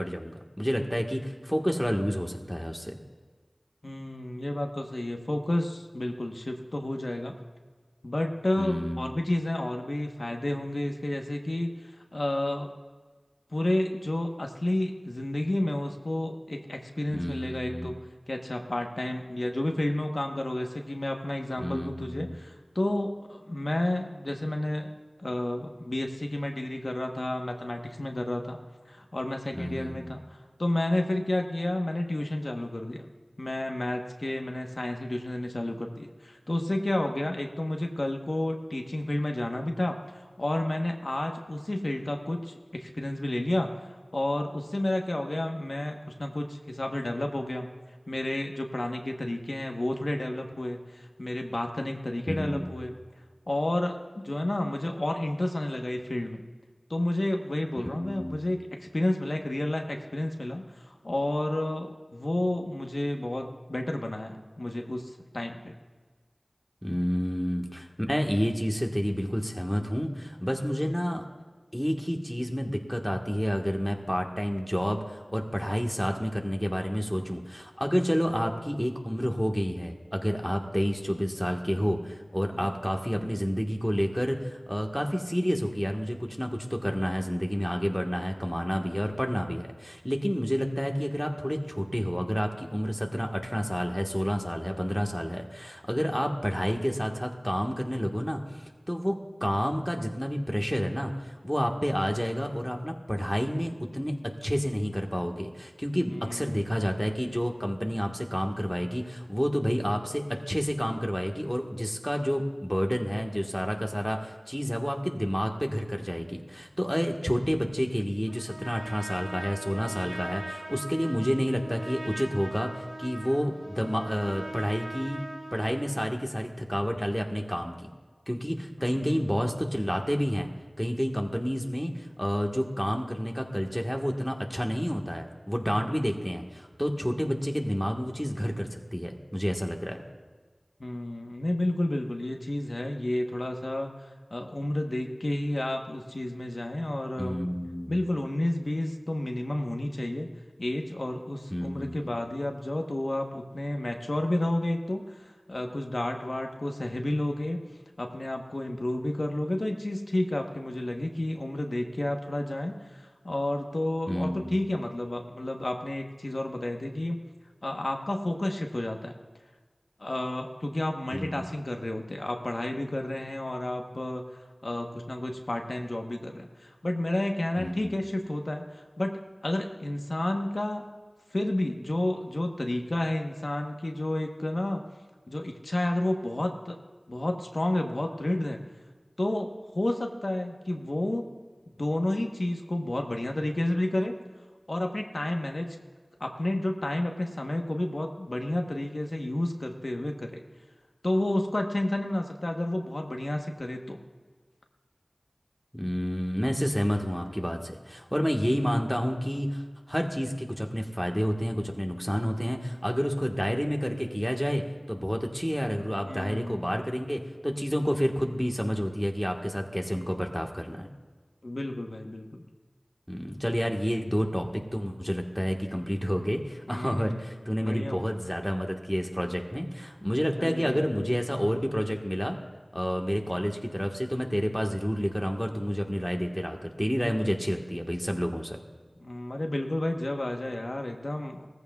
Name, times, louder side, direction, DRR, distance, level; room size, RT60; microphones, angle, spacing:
voice 1, 0.0-3.0 8.6-9.2 17.1-17.9 21.5-22.3 29.5-30.1 52.3-52.7 57.8-58.5 66.8-71.2 71.7-99.1 99.4-101.1 101.4-125.2 125.5-127.9 128.3-130.5 130.8-131.9 132.2-140.0 147.2-148.0 151.5-152.1 164.1-164.6 171.1-171.4 177.6-178.0 205.7-209.6 209.9-214.6 214.9-220.9 223.1-232.4 232.7-238.6, equal, 5° left, 1 dB, 1.4 m, -29 dB
voice 2, 3.8-7.4 8.0-12.7 13.5-17.9 18.3-24.9 25.2-28.6 28.9-33.1 33.4-47.7 48.1-52.9 53.5-54.0 54.2-56.4 56.9-65.7 82.5-82.7 106.1-106.6 128.8-129.2 140.8-147.4 147.9-150.3 150.6-155.1 155.5-157.6 158.0-167.2 167.6-169.1 170.0-174.2 174.6-179.1 179.4-180.8 181.3-184.8 185.3-186.8 187.1-188.6 189.2-191.3 191.8-194.1 194.7-195.7 196.2-200.4 201.0-204.0 216.1-216.6 221.4-222.4 226.7-227.2 227.6-228.1 230.4-231.1 239.0-241.5, left 1 dB, 70° left, 3 dB, 1.0 m, -31 dB
Trumpet, 118.3-125.9, right 1 dB, 70° right, 4.2 m, -40 dB
18.5 x 14.5 x 2.3 m, 1.4 s
wide cardioid pair, 40°, 0 cm